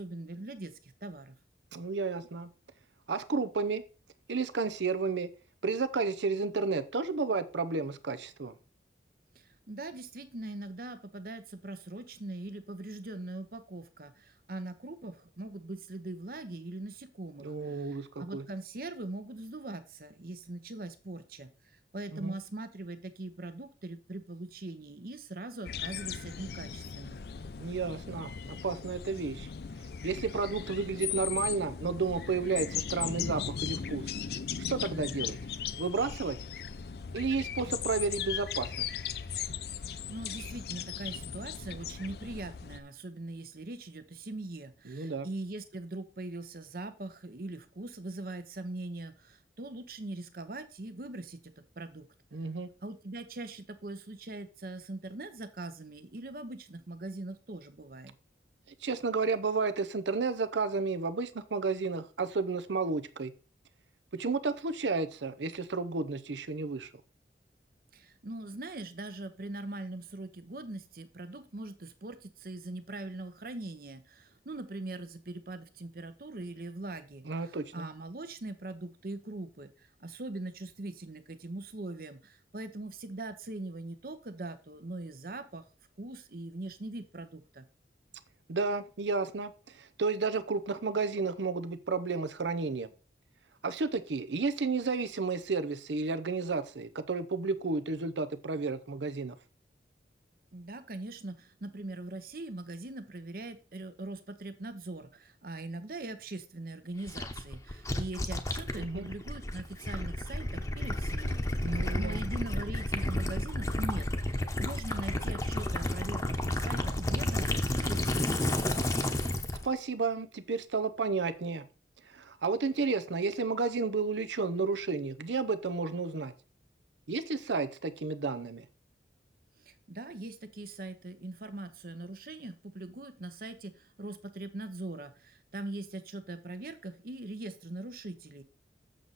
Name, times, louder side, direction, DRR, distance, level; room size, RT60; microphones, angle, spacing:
voice 1, 0.0-1.4 9.3-27.2 39.8-52.1 52.8-58.1 67.9-85.6 86.0-87.7 100.5-118.7 129.6-138.4, right 2 dB, 55° right, 11 dB, 0.8 m, -42 dB
voice 2, 1.7-2.5 3.1-3.8 4.3-5.3 5.6-8.5 17.4-18.4 22.1-22.3 27.6-29.5 30.0-34.0 34.6-35.4 35.8-36.4 37.1-38.9 44.9-45.3 52.3-52.7 58.8-63.3 64.1-66.9 77.3-77.9 88.5-92.9 93.6-99.3 108.8-109.1 111.6-112.2 119.6-121.6 122.1-126.3 127.1-128.7, right 4 dB, 90° right, 11 dB, 0.7 m, -32 dB
sound 1, 25.6-42.8, left 8 dB, 60° left, 0.5 m, -38 dB
Gurgling / Liquid, 107.1-119.7, left 1 dB, 15° left, 0.8 m, -31 dB
7.7 x 6.4 x 4.0 m, 0.35 s
head